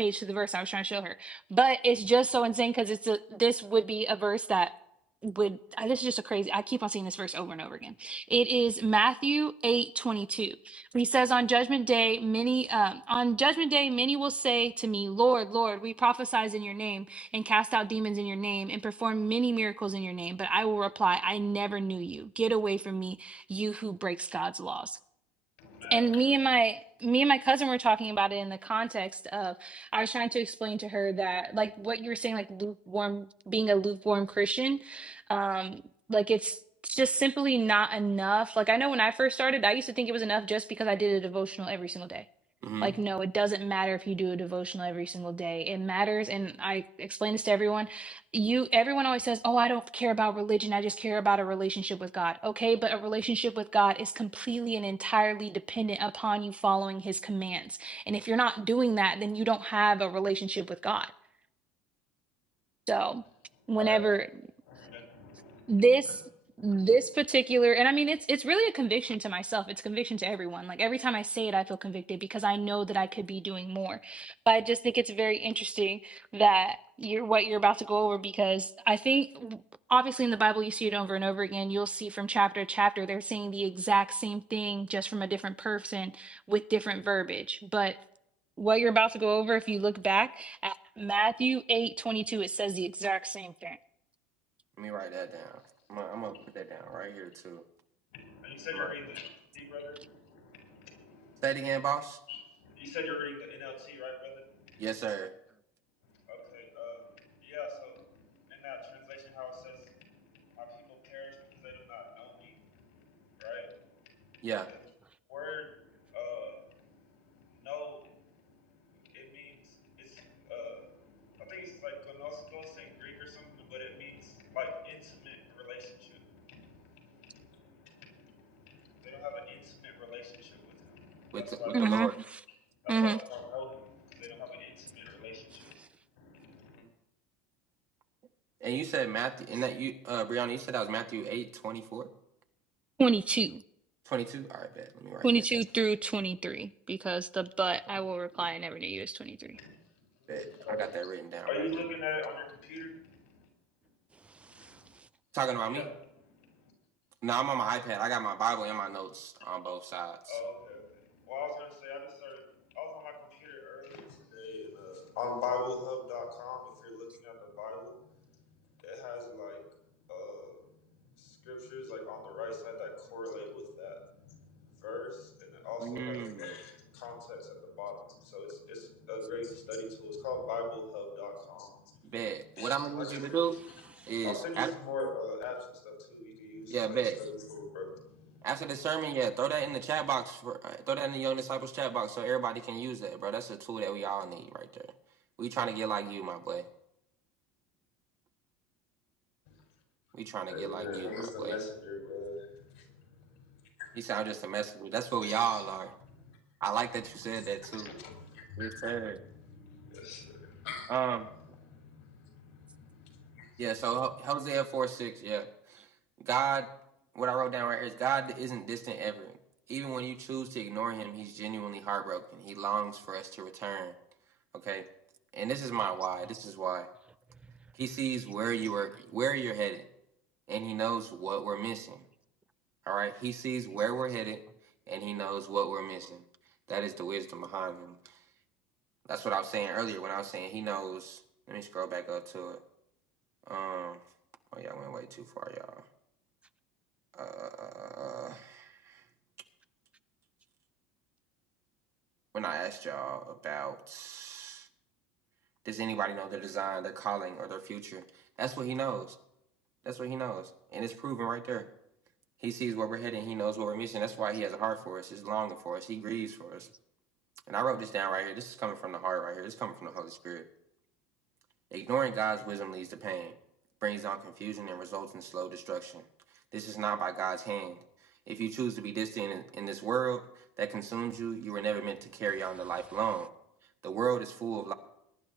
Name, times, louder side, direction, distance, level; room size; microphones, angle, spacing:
voice 1, 0.0-4.7 5.2-25.0 25.9-35.8 36.1-42.2 42.8-61.1 62.9-63.2 63.7-64.3 65.7-66.2 66.6-79.6 79.9-88.0 88.6-93.8 131.7-132.4 132.9-133.2 143.0-143.6 145.2-149.6 154.6-154.7 184.0-184.2, right 4 dB, 20° right, 0.4 m, -29 dB
voice 2, 25.6-26.2 63.8-64.1 64.7-66.1 66.6-67.0 96.2-96.4 96.8-96.9 98.1-101.5 102.3-104.9 106.1-114.5 115.3-131.8 132.8-135.7 136.2-136.8 149.5-149.7 150.3-151.1 151.5-153.5 154.6-154.9 155.6-155.9 156.3-156.7 160.3-167.9 168.8-169.6 170.1-170.6 171.2-182.2 182.6-183.4 184.0-188.5 199.5-199.6 200.5-204.0 205.2-205.6 206.2-206.4 207.3-210.9 211.7-213.7, left 4 dB, 80° left, 6.1 m, -42 dB
voice 3, 42.6-42.9 94.8-95.6 95.9-97.6 98.7-98.9 101.4-102.2 104.8-105.3 114.4-114.7 131.3-132.1 138.6-142.1 144.0-145.3 150.3-151.5 155.3-155.9 157.2-160.4 175.8-176.5 182.1-183.6 184.1-184.7 186.7-187.2 188.4-194.9 195.4-196.7 200.1-201.6 204.0-205.9 206.6-207.9 208.6-209.2 210.9-211.3 213.6-215.9 216.2-216.7 217.1-219.4 219.7-223.9 224.5-224.9 225.3-226.9 227.8-229.9 230.5-232.0 232.9-234.4 234.9-236.2 236.7-238.2 239.1-241.2 241.5-242.6 243.5-244.0 244.5-245.8 247.1-249.0 252.3-254.7 255.6-258.0 258.4-259.2 259.8-261.7 262.4-266.7 267.5-270.5 271.7-273.3 273.8-276.1 276.5-277.8 278.3-283.3 283.8-284.7, right 8 dB, 45° right, 1.4 m, -34 dB
22.0 x 11.0 x 3.2 m
supercardioid pair, 95°, 7 cm